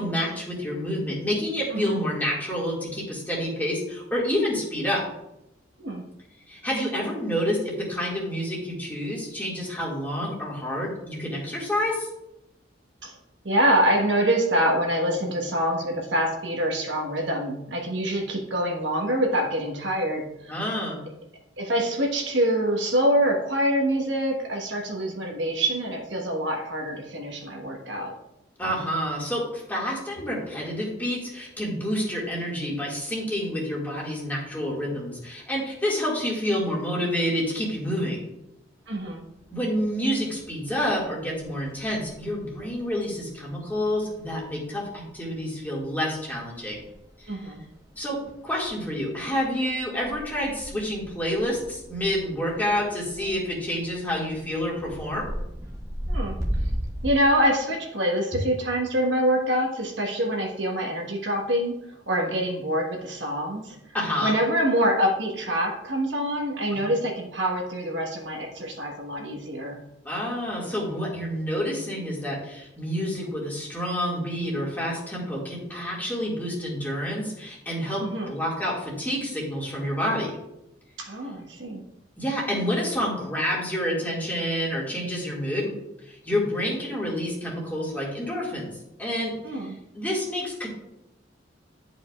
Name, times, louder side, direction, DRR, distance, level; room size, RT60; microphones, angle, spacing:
voice 1, 0.0-5.0 6.5-12.1 20.5-21.0 28.6-38.2 39.5-46.8 47.2-47.4 47.9-48.2 48.4-55.3 63.9-64.4 66.8-66.9 70.0-80.3 82.2-85.7 86.1-88.7 89.0-90.7, equal, 10° left, -4 dB, 2.0 m, -28 dB
voice 2, 13.4-20.6 21.6-28.1 38.9-39.2 47.3-47.6 56.1-56.4 57.0-63.8 64.2-69.8 78.0-78.3 81.0-81.8 89.4-89.7, equal, 65° right, 0 dB, 1.3 m, -25 dB
sound 1, 38.8-57.1, equal, 20° right, 1.2 m, -38 dB
11.0 x 5.0 x 2.4 m, 0.85 s
head